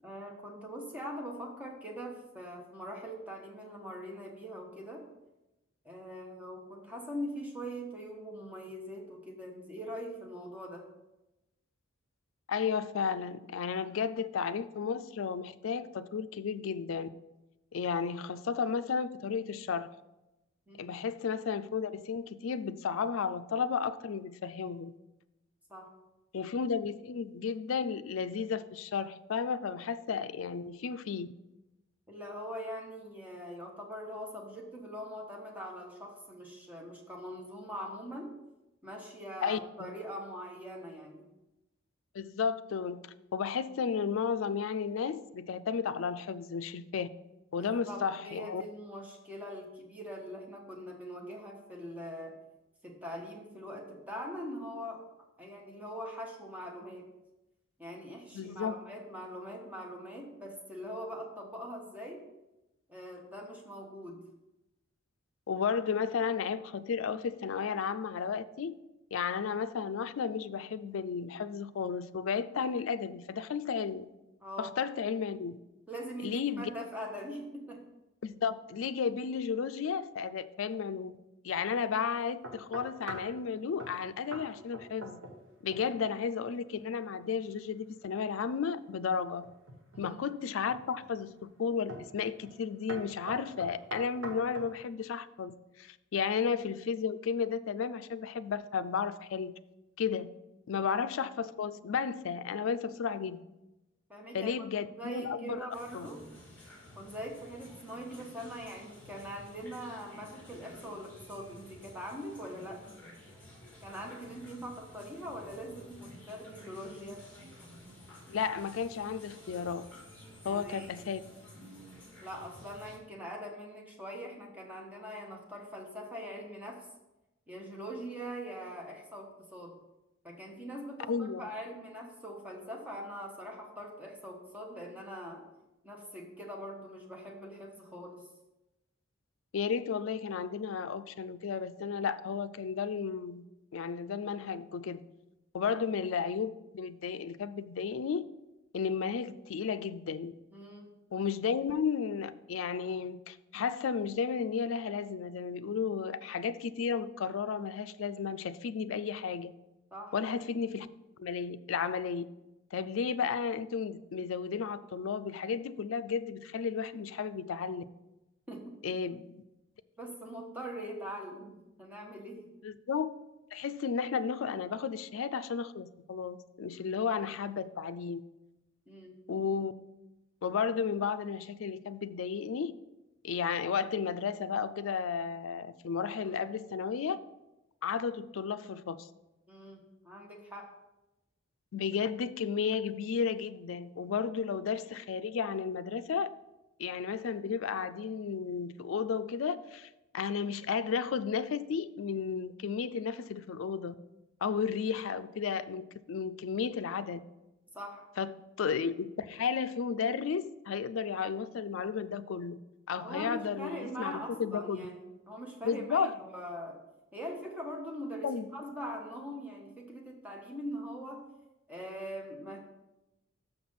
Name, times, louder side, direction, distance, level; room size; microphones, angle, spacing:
voice 1, 0.0-5.1 5.8-10.8 20.7-20.9 25.7-25.9 32.1-38.3 38.8-41.3 47.6-52.4 52.8-55.0 55.4-57.1 57.8-62.2 62.9-64.2 74.4-74.7 75.9-77.8 81.9-82.0 85.7-85.8 89.9-90.2 96.1-96.3 100.7-100.9 104.1-104.5 105.0-106.2 106.9-112.8 113.8-117.2 120.5-121.1 122.2-126.9 127.5-129.8 130.2-135.4 135.8-138.2 145.6-145.7 150.5-150.9 159.9-160.1 168.5-168.8 170.0-172.5 176.9-177.0 178.9-179.2 189.5-190.7 207.7-208.1 213.0-216.8 217.1-221.3 221.7-222.6, equal, 10° right, 1.4 m, -42 dB
voice 2, 12.5-17.1 17.7-19.9 20.8-24.9 26.3-31.3 39.4-39.9 42.1-43.0 43.3-47.1 47.5-48.6 58.3-58.8 65.5-68.7 69.1-74.1 74.6-75.6 76.2-76.7 78.2-81.1 81.4-85.2 85.6-89.5 90.0-99.5 100.0-100.3 100.7-103.4 104.3-105.7 105.9-106.1 118.3-119.9 120.4-121.2 131.1-131.5 139.5-143.4 143.7-145.0 145.5-148.3 148.7-150.3 151.1-159.5 160.1-160.9 161.2-162.3 162.7-167.8 168.8-169.2 172.6-173.1 173.5-178.2 179.3-179.7 180.4-182.7 183.2-187.2 187.8-189.1 191.7-196.3 196.8-203.9 204.4-207.2 208.2-212.6 212.9-214.9 215.6-216.2 218.2-218.5, left 6 dB, 85° left, 0.4 m, -33 dB
sound 1, 82.4-83.4 83.8-84.0 84.3-84.5 84.7-85.4 85.7-86.1 89.4-90.1 90.7-91.1 91.9-92.1 92.4-92.6 92.9-94.7, right 1 dB, 75° right, 1.2 m, -43 dB
sound 2, 105.7-123.0, left 1 dB, 10° left, 2.1 m, -53 dB
6.6 x 6.0 x 5.6 m
head